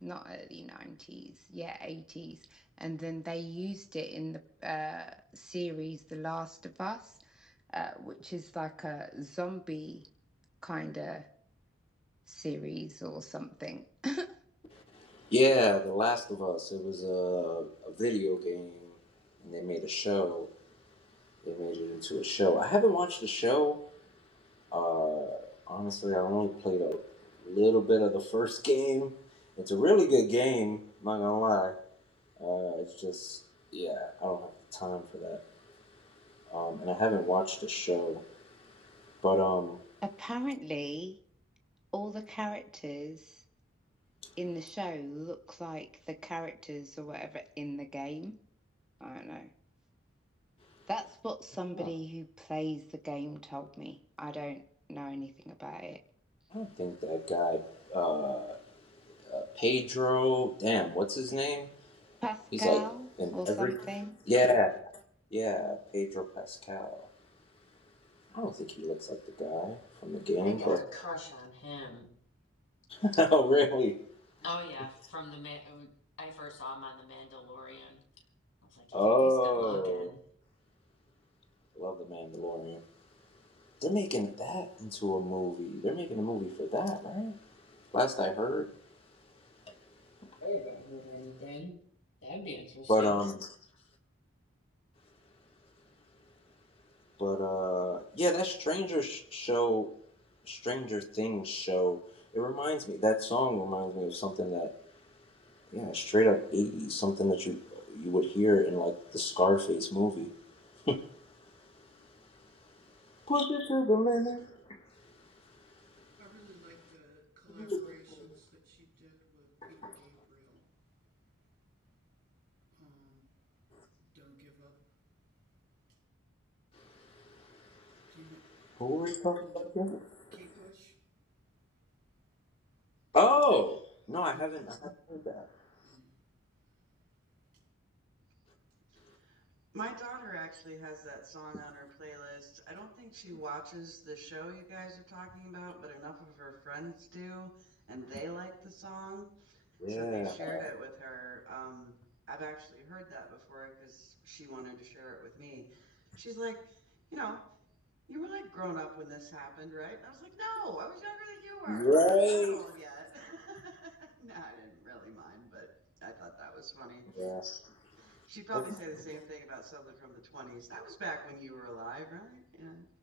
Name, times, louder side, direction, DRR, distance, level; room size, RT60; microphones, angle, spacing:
voice 1, 0.0-2.4 2.8-7.0 7.7-10.0 10.6-11.2 12.3-14.3 40.0-41.2 41.9-43.2 44.4-48.3 49.0-49.5 50.9-54.6 54.9-56.0 62.2-63.1 63.3-64.1, equal, 5° right, 4 dB, 0.7 m, -39 dB
voice 2, 14.9-19.0 19.4-20.5 21.4-23.8 24.7-27.0 27.4-29.1 29.6-31.7 32.4-33.4 33.7-35.4 36.5-38.2 39.2-39.8 51.8-51.9 56.5-58.6 59.2-61.7 62.5-62.8 63.2-63.7 64.1-64.7 65.3-67.1 68.3-70.8 72.9-74.0 78.9-80.1 81.8-82.8 83.8-87.4 87.9-88.7 92.9-93.5 97.2-99.9 100.5-102.0 102.3-104.7 105.7-110.3 110.8-111.0 113.3-114.5 117.5-118.3 119.6-119.9 128.8-130.0 130.3-130.4 133.1-133.8 134.1-134.8 135.1-135.4 149.8-150.7 161.7-162.6 167.2-167.6, left 1 dB, 30° left, 2 dB, 1.5 m, -30 dB
voice 3, 70.4-72.1 74.4-75.9 76.2-78.0 78.6-80.2 90.4-91.8 92.2-93.2, left 2 dB, 75° left, 0 dB, 5.4 m, -42 dB
voice 4, 116.2-120.6 122.7-123.2 124.0-124.8 128.1-128.4 130.3-130.9 134.2-134.7 135.8-136.1, right 1 dB, 45° right, -2 dB, 6.4 m, -57 dB
voice 5, 139.1-139.4 139.7-149.6 149.9-152.0 152.3-156.8 157.1-157.4 158.1-165.7 166.0-167.3 168.0-172.8, right 2 dB, 85° right, -2 dB, 3.9 m, -44 dB
29.5 x 17.5 x 2.3 m, 0.62 s
head